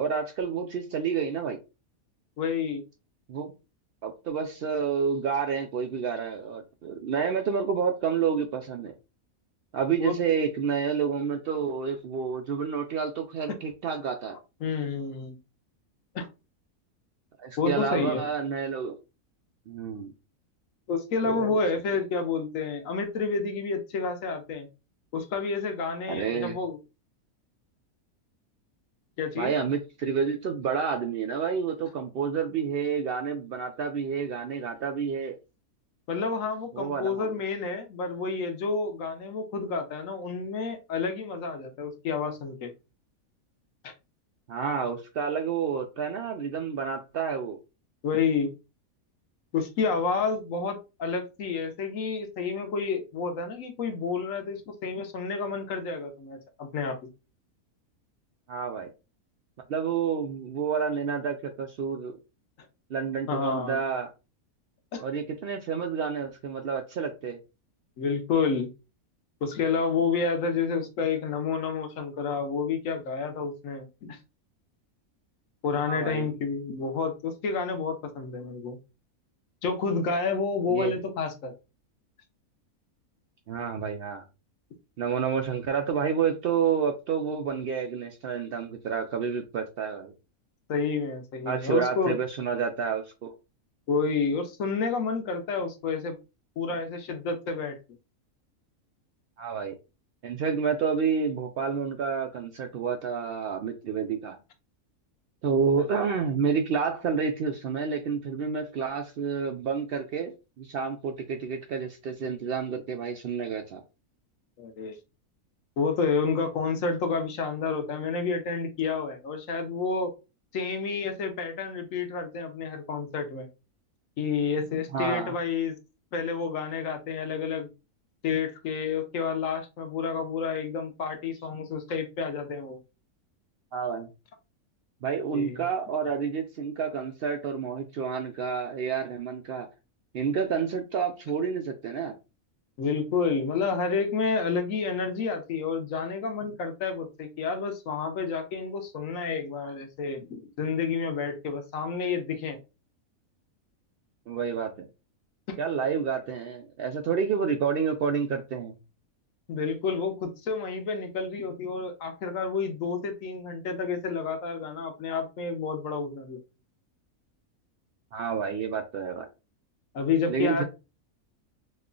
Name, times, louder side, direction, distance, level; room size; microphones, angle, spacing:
voice 1, 0.0-1.6 3.3-3.5 4.0-8.9 9.7-14.4 17.4-19.0 19.7-20.1 21.3-21.6 26.1-26.6 29.4-35.4 36.7-37.3 44.5-47.6 58.5-58.9 59.7-62.2 62.9-64.1 65.0-67.4 75.9-76.3 80.7-80.9 83.5-84.2 85.0-90.1 91.5-93.3 99.4-99.8 100.2-104.4 105.4-113.8 124.9-125.3 133.7-134.1 135.0-139.7 140.1-142.1 154.3-154.9 155.6-158.8 168.1-169.3 170.3-170.6, right 6 dB, 80° right, 0.5 m, -29 dB
voice 2, 2.4-2.8 10.0-10.2 14.6-15.4 16.1-16.3 17.6-18.2 20.9-24.7 25.1-26.8 29.2-29.5 36.1-42.7 43.8-43.9 48.0-48.5 49.5-57.0 63.3-63.8 64.9-65.0 68.0-68.7 69.4-74.2 75.6-78.8 79.6-81.5 90.7-92.1 93.9-96.2 96.6-97.8 114.6-115.0 115.8-120.1 120.5-123.5 124.2-125.8 126.1-127.7 128.2-132.8 135.3-135.6 142.8-152.6 155.5-155.6 159.5-166.4 169.9-170.6, left 5 dB, 65° left, 1.1 m, -29 dB
3.1 x 2.2 x 3.7 m
omnidirectional pair, 1.5 m